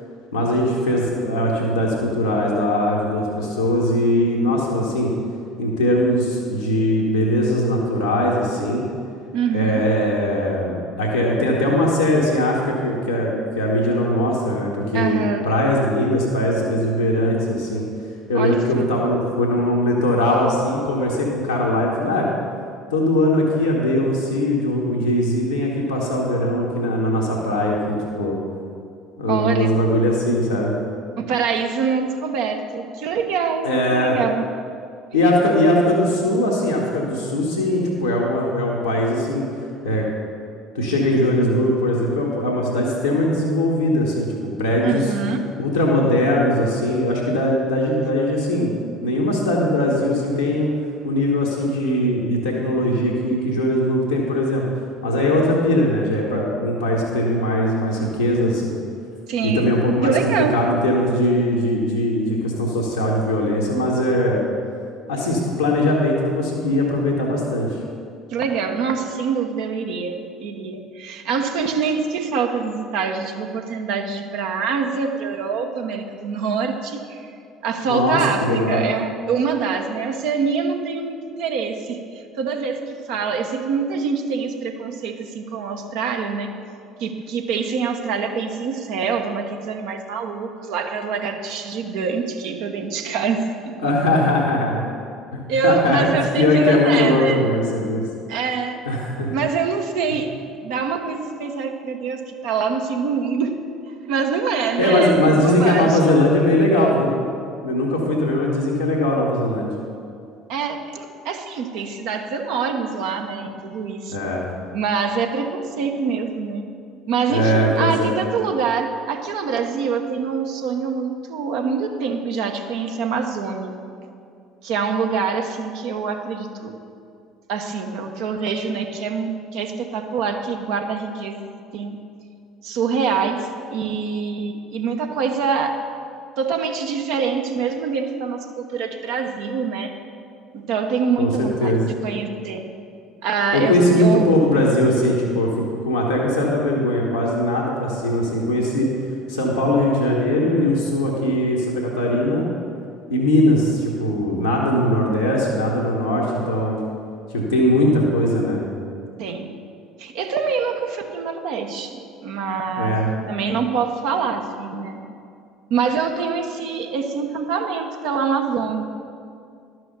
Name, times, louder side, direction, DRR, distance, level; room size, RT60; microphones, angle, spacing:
voice 1, 0.3-5.1 5.6-8.8 9.5-17.8 18.3-22.3 22.9-28.4 29.2-30.7 33.6-34.2 35.1-39.5 39.8-40.1 40.7-45.1 45.6-50.7 51.0-54.6 55.0-58.8 59.4-64.4 65.1-67.8 77.9-78.8 93.8-94.8 95.3-96.1 96.4-98.0 98.8-99.3 104.8-107.1 107.6-109.7 114.1-114.5 117.3-118.1 141.2-141.9 143.5-148.9 149.3-152.5 153.1-156.8 157.3-158.6 162.8-163.1, left 1 dB, 85° left, -6 dB, 1.2 m, -20 dB
voice 2, 9.3-9.8 14.9-15.4 18.3-18.8 29.3-29.7 31.2-34.4 44.8-45.4 59.3-59.7 60.0-60.6 68.3-77.3 77.6-86.5 87.0-93.9 95.5-97.4 98.3-98.8 99.3-103.5 104.1-106.1 110.5-114.2 114.7-116.7 117.1-123.8 124.6-126.7 127.5-132.0 132.6-135.7 136.4-139.9 140.5-141.8 142.0-142.7 143.2-144.3 159.2-159.5 160.0-162.0 162.2-163.0 163.3-165.0 165.7-168.8, right 5 dB, 65° right, 4 dB, 0.9 m, -25 dB
11.5 x 6.2 x 6.6 m, 2.4 s
figure-of-eight pair, 55°, 0 cm